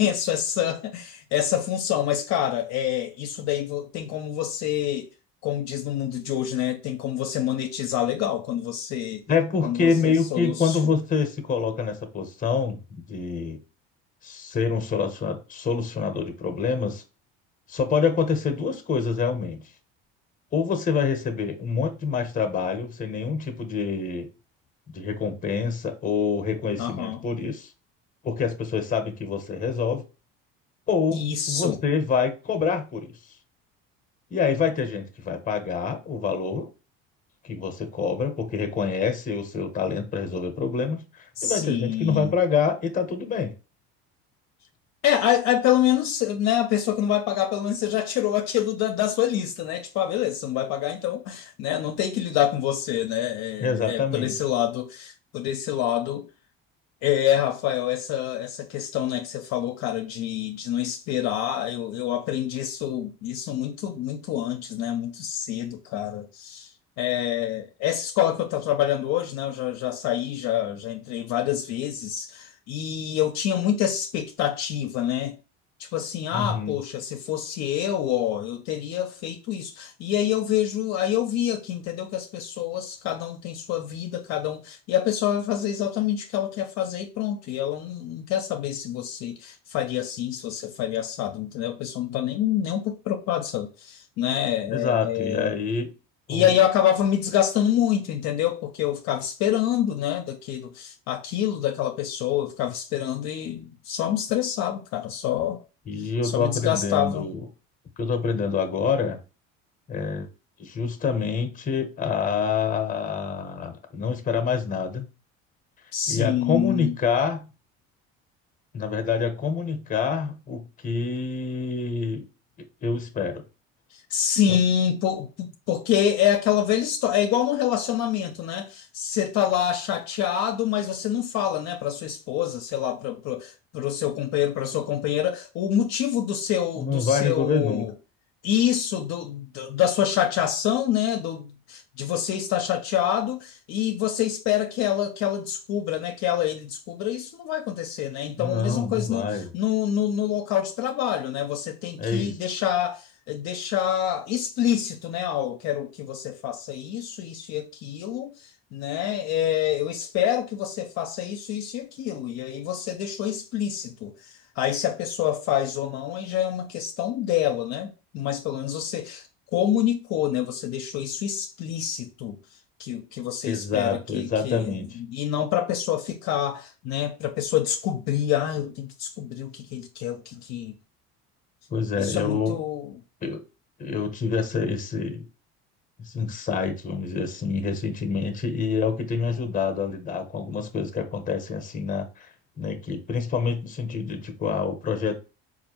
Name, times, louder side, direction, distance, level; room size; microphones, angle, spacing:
voice 1, 0.0-5.1 5.4-9.2 9.6-10.9 26.8-27.2 31.1-31.8 41.4-42.3 45.0-56.3 57.0-66.7 67.0-75.4 75.8-95.5 96.3-105.6 106.0-107.3 115.9-116.9 123.9-137.9 138.4-169.2 169.5-172.4 172.8-180.8 182.0-183.0, left 11 dB, 60° left, 0.5 m, -26 dB
voice 2, 9.3-13.6 14.2-17.0 17.7-19.7 20.5-24.3 24.9-27.7 28.2-30.0 30.9-33.1 34.3-36.7 37.4-43.5 53.6-54.3 76.3-76.7 94.7-95.9 96.3-96.5 105.9-107.4 108.0-109.2 109.9-110.3 110.6-115.1 116.1-117.5 118.7-122.3 122.8-123.4 136.7-137.9 148.4-149.5 152.0-152.3 173.5-174.9 181.7-182.6 183.2-183.4 183.8-185.3 186.0-195.2, left 6 dB, 25° left, 0.8 m, -26 dB
4.1 x 2.4 x 2.8 m
supercardioid pair, 100°, 30 cm